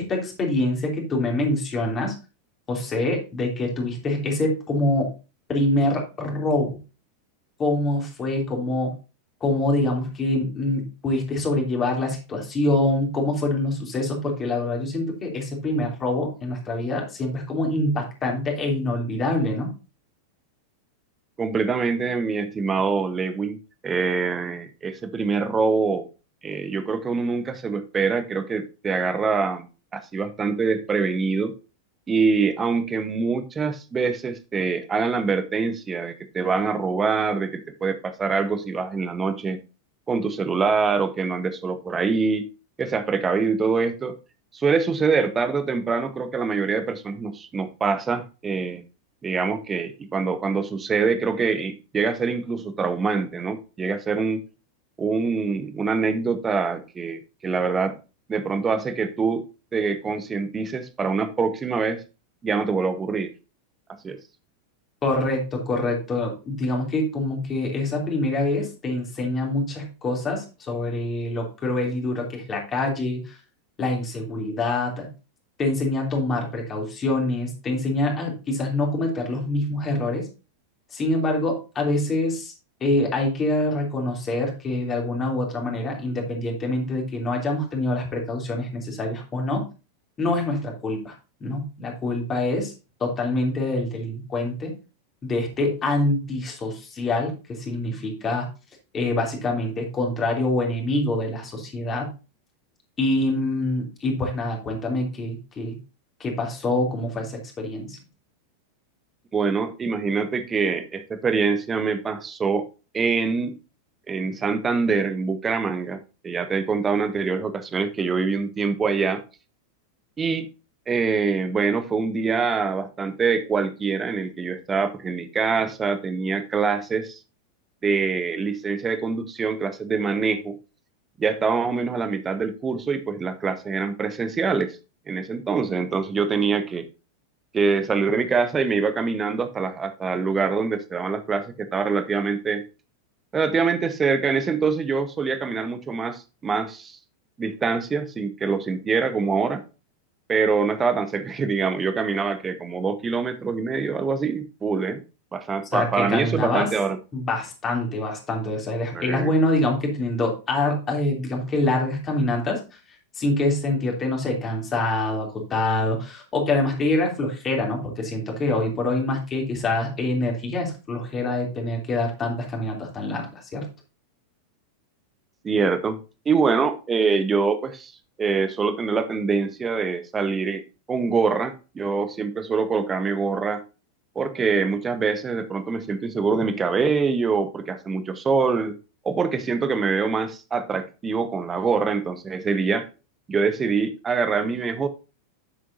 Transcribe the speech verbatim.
esta experiencia que tú me mencionas, José, de que tuviste ese como primer robo, ¿cómo fue? ¿Cómo, cómo digamos que mm, pudiste sobrellevar la situación? ¿Cómo fueron los sucesos? Porque la verdad yo siento que ese primer robo en nuestra vida siempre es como impactante e inolvidable, ¿no? Completamente, mi estimado Lewin. Eh, ese primer robo, eh, yo creo que uno nunca se lo espera, creo que te agarra así bastante desprevenido. Y aunque muchas veces te hagan la advertencia de que te van a robar, de que te puede pasar algo si vas en la noche con tu celular o que no andes solo por ahí, que seas precavido y todo esto, suele suceder tarde o temprano, creo que a la mayoría de personas nos, nos pasa. Eh, digamos que, y cuando, cuando sucede, creo que llega a ser incluso traumante, ¿no? Llega a ser un, un- una anécdota que, que la verdad de pronto hace que tú te concientices para una próxima vez, ya no te vuelva a ocurrir. Así es. Correcto, correcto. Digamos que como que esa primera vez te enseña muchas cosas sobre lo cruel y duro que es la calle, la inseguridad, te enseña a tomar precauciones, te enseña a quizás no cometer los mismos errores. Sin embargo, a veces eh, hay que reconocer que de alguna u otra manera, independientemente de que no hayamos tenido las precauciones necesarias o no, no es nuestra culpa, ¿no? La culpa es totalmente del delincuente, de este antisocial que significa eh, básicamente contrario o enemigo de la sociedad. Y, mm, y pues nada, cuéntame qué, qué, qué pasó, cómo fue esa experiencia. Bueno, imagínate que esta experiencia me pasó en, en Santander, en Bucaramanga, que ya te he contado en anteriores ocasiones que yo viví un tiempo allá. Y eh, bueno, fue un día bastante cualquiera en el que yo estaba pues, en mi casa, tenía clases de licencia de conducción, clases de manejo. Ya estaba más o menos a la mitad del curso y pues las clases eran presenciales en ese entonces. Entonces yo tenía que, que salir de mi casa y me iba caminando hasta, la- hasta el lugar donde se daban las clases, que estaba relativamente relativamente cerca. En ese entonces yo solía caminar mucho más, más distancia sin que lo sintiera como ahora, pero no estaba tan cerca que digamos, yo caminaba que como dos kilómetros y medio, algo así, full, ¿eh? O Bastante, pa- sea, que para mí eso es bastante caminabas ahora. bastante, bastante. O sea, eras, eras Eh, bueno, digamos que teniendo, ar- eh, digamos que largas caminatas sin que sentirte, no sé, cansado, agotado, o que además te diera flojera, ¿no? Porque siento que hoy por hoy más que quizás energía es flojera de tener que dar tantas caminatas tan largas, ¿cierto? Cierto. Y bueno, eh, yo pues eh, suelo tener la tendencia de salir con gorra. Yo siempre suelo colocar mi gorra porque muchas veces de pronto me siento inseguro de mi cabello, o porque hace mucho sol, o porque siento que me veo más atractivo con la gorra. Entonces ese día yo decidí agarrar mi mejor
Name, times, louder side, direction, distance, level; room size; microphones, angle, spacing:
voice 1, 0.0-2.1 2.7-5.1 5.5-6.8 7.6-8.9 9.4-19.7 65.0-73.4 73.8-75.1 75.6-80.3 80.9-82.5 82.8-89.6 90.2-91.1 91.4-92.7 93.0-94.7 95.2-98.5 98.9-102.1 103.0-105.8 106.2-108.0 155.7-156.7 157.1-162.6 163.1-173.7, left 2 dB, 25° left, 3.0 m, -25 dB
voice 2, 21.4-26.0 26.4-29.7 29.9-31.5 32.1-39.6 40.1-42.5 42.8-44.1 44.5-48.8 49.2-54.4 55.0-58.0 58.3-59.4 59.7-62.0 62.4-63.3 64.0-64.2 109.3-112.7 112.9-113.5 114.1-116.0 116.2-119.2 120.2-120.5 120.9-127.2 127.8-130.6 131.2-134.8 135.1-136.9 137.5-142.6 143.3-147.0 147.4-149.6 150.3-155.0 155.3-157.0 158.9-159.3 175.4-176.0 176.2-177.9 178.2-180.6 180.9-183.6 184.1-188.8 189.0-192.9 193.3-194.9, right 5 dB, 20° right, 1.1 m, -24 dB
10.0 x 7.5 x 2.7 m
figure-of-eight pair, 90°, 0 cm